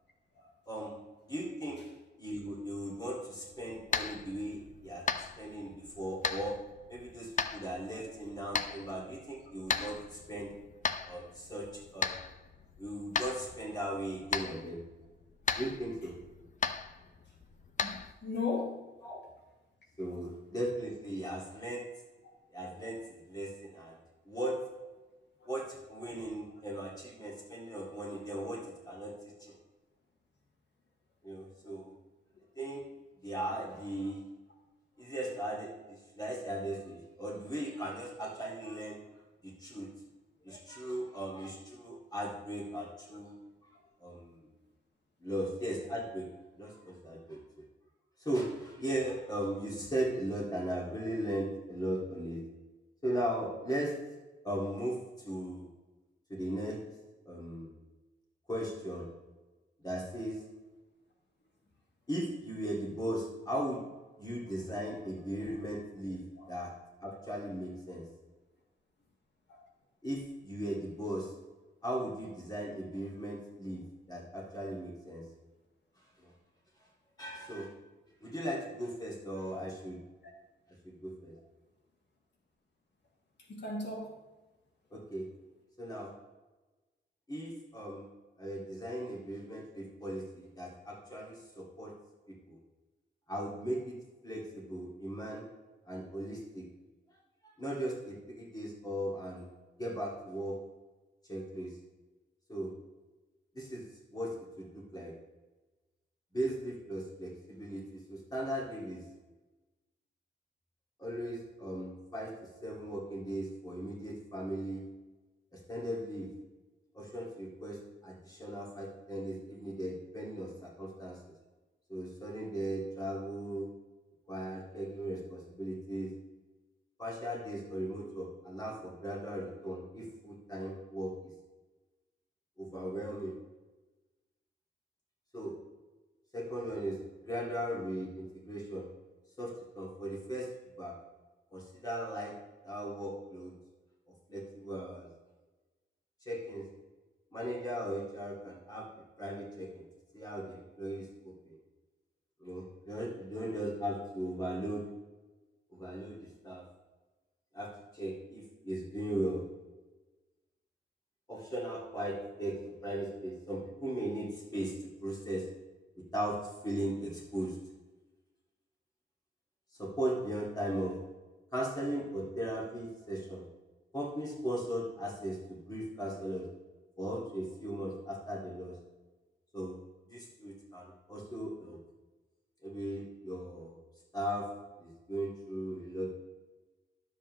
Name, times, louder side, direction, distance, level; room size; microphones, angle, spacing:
voice 1, 0.7-1.0 1.3-1.8 2.2-6.5 6.9-10.5 11.0-11.7 11.9-12.2 12.8-14.8 15.6-16.2 19.0-19.2 20.0-21.8 22.5-24.0 24.3-24.6 25.5-29.1 29.4-29.5 31.2-31.9 32.6-32.8 33.2-34.2 35.0-39.0 39.4-39.9 40.4-43.3 44.0-44.4 45.2-46.3 46.6-47.4 48.2-52.4 53.0-53.9 54.4-55.7 56.3-56.8 57.3-57.7 58.5-59.1 59.8-60.4 62.1-63.8 64.2-66.2 66.5-66.7 67.0-68.0 70.0-71.3 71.8-73.8 74.1-75.2 76.2-76.3 77.2-77.7 78.2-80.0 81.0-81.3 84.9-85.2 85.8-86.1 87.3-88.0 88.4-91.9 92.5-92.6 93.3-93.9 94.2-95.4 95.9-96.6 97.4-99.5 99.8-100.6 101.3-101.7 102.5-102.7 103.5-103.8 104.1-105.1 106.3-107.8 108.1-109.0 111.0-112.3 112.6-114.8 115.5-116.3 116.9-117.8 118.0-121.2 121.9-123.7 124.3-126.1 127.0-131.3 132.6-133.3 135.3-135.5 136.3-137.0 137.2-138.9 139.4-140.5 140.8-140.9 141.5-142.3 142.6-143.5 144.3-145.1 146.2-146.6 147.3-148.9 149.2-149.8 150.1-151.1 151.4-151.6 152.4-154.8 155.7-156.6 157.5-157.7 157.9-159.4 161.3-165.5 166.1-166.4 166.6-167.6 169.8-170.9 171.5-173.4 173.9-176.5 177.0-178.7 179.5-179.7 180.1-181.8 182.6-183.7 184.1-184.4 184.8-186.2, right 1 dB, 20° left, 2.2 m, -38 dB
sound 1, 3.5-18.1, left 5 dB, 40° left, 0.5 m, -38 dB
voice 2, 17.8-18.9 25.4-25.5 31.7-31.8 66.4-66.5 69.5-69.6 83.5-84.2, left 3 dB, 65° left, 1.5 m, -37 dB
11.5 x 7.4 x 3.1 m
wide cardioid pair, 145°, 19 cm